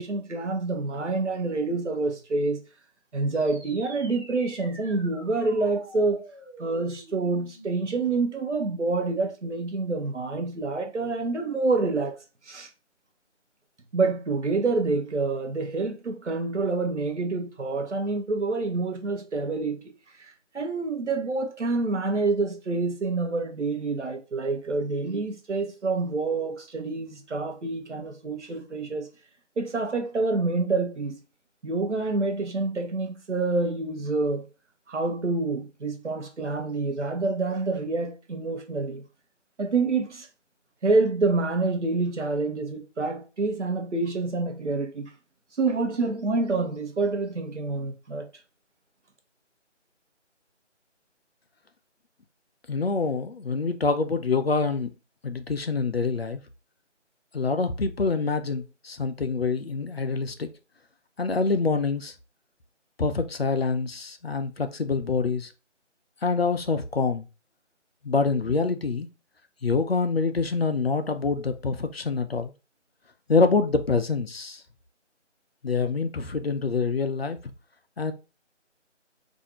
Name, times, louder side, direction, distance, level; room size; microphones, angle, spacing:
voice 1, 0.0-2.6 3.1-6.2 6.6-12.2 12.5-12.7 13.9-19.8 20.2-29.1 29.6-31.2 31.6-34.5 34.9-39.0 39.6-40.3 40.8-45.1 45.6-48.3, right 3 dB, 75° right, 1.0 m, -27 dB
sound 1, 3.3-8.3, right 1 dB, 20° right, 1.0 m, -48 dB
voice 2, 52.7-54.9 55.2-56.4 57.3-60.5 61.2-62.1 63.0-65.5 66.2-67.3 68.0-69.1 69.6-72.5 73.3-74.6 75.6-77.4 78.0-78.1, left 4 dB, 55° left, 0.5 m, -26 dB
2.7 x 2.5 x 4.2 m
figure-of-eight pair, 170°, 36 cm